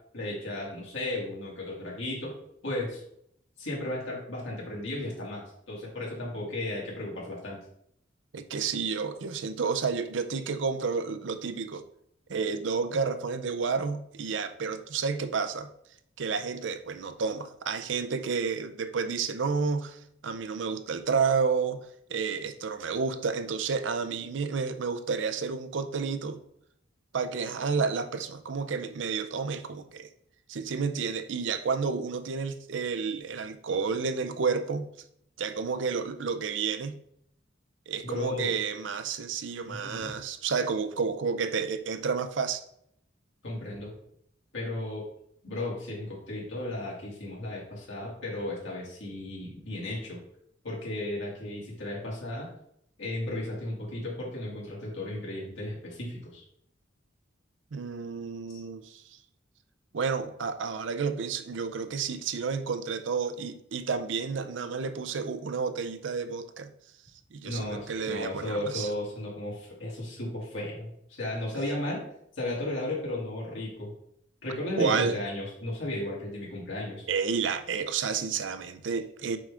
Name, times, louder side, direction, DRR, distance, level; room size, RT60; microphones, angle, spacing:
voice 1, 0.1-2.3 2.6-3.0 3.6-7.6 38.0-38.5 39.7-40.1 43.4-43.9 44.5-45.0 45.4-50.2 50.6-52.5 53.0-56.4 58.5-58.6 67.4-70.9 71.2-72.0 72.4-73.9 74.4-77.1, left 1 dB, 90° left, -4 dB, 2.2 m, -34 dB
voice 2, 8.3-11.8 12.3-15.7 16.2-26.4 27.1-30.1 30.5-34.9 35.4-37.0 37.9-42.6 57.7-59.0 59.9-66.7 67.3-68.9 74.8-75.2 77.1-79.4, right 5 dB, 80° right, 10 dB, 0.5 m, -30 dB
6.1 x 4.9 x 3.4 m, 0.71 s
head